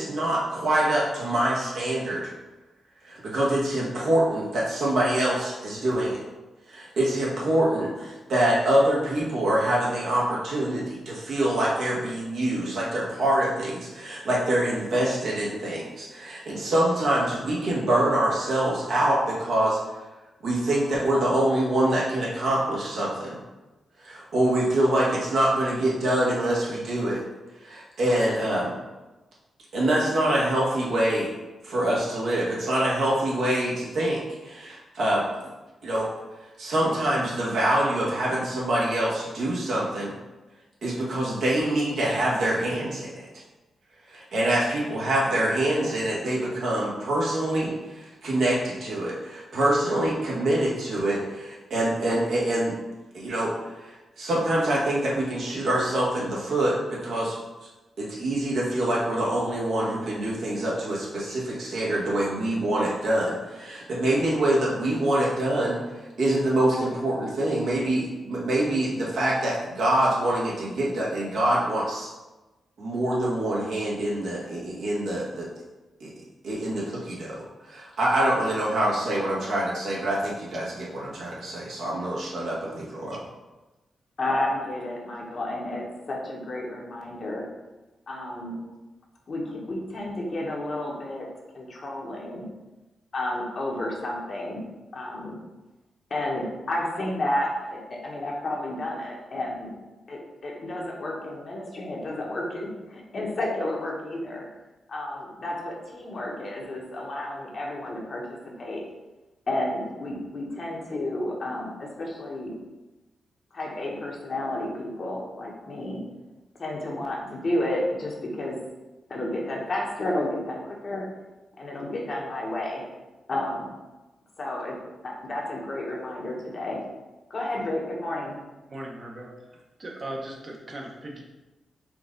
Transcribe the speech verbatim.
It's not quite up to my standard because it's important that somebody else is doing it. It's important that other people are having the opportunity to feel like they're being used, like they're part of things, like they're invested in things. And sometimes we can burn ourselves out because we think that we're the only one that can accomplish something. Or we feel like it's not going to get done unless we do it. And, um, and that's not a healthy way for us to live. It's not a healthy way to think. Uh, you know, sometimes the value of having somebody else do something is because they need to have their hands in it. And as people have their hands in it, they become personally connected to it, personally committed to it. And, and, and you know, sometimes I think that we can shoot ourselves in the foot because it's easy to feel like we're the only one who can do things up to a specific standard the way we want it done. But maybe the way that we want it done isn't the most important thing. Maybe, maybe the fact that God's wanting it to get done, and God wants more than one hand in the in the, the in the cookie dough. I, I don't really know how to say what I'm trying to say, but I think you guys get what I'm trying to say. So I'm gonna shut up and leave it alone. I get it, Michael, and it's such a great reminder. Um, we can, we tend to get a little bit controlling um, over something. Um, And I've seen that, I mean, I've probably done it, and it, it doesn't work in ministry, and it doesn't work in, in secular work either. Um, that's what teamwork is, is allowing everyone to participate. And we, we tend to, um, especially type A personality people like me, tend to want to do it just because it'll get done faster, it'll get done quicker, and it'll get done my way. Um, So it, that's a great reminder today. Go ahead, Rick. Good morning. Morning, Virgo. Uh, just to kind of piggy,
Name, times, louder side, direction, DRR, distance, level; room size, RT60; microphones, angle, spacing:
voice 1, 0.0-2.3 3.0-6.2 6.7-19.8 20.4-23.4 24.0-27.2 27.6-28.8 29.7-31.3 31.6-35.3 35.8-36.1 36.6-40.1 40.8-43.1 44.1-52.7 53.1-57.4 58.0-65.8 66.2-72.1 72.8-75.5 76.0-76.1 76.4-83.2, right 1 dB, 75° right, -5 dB, 1.3 m, -25 dB
voice 2, 84.2-87.5 88.1-88.6 89.3-91.3 91.5-92.4 93.1-95.4 96.1-99.7 100.1-104.5 104.9-108.8 109.5-112.5 113.5-116.0 116.6-118.6 119.1-121.1 121.6-122.8 123.3-123.7 124.4-126.8 127.3-128.4, left 1 dB, 50° left, -1 dB, 1.0 m, -31 dB
voice 3, 128.7-129.5 129.8-131.2, right 1 dB, 45° right, 0 dB, 0.9 m, -38 dB
4.6 x 2.5 x 3.9 m, 1.1 s
cardioid pair, 75°, 0 cm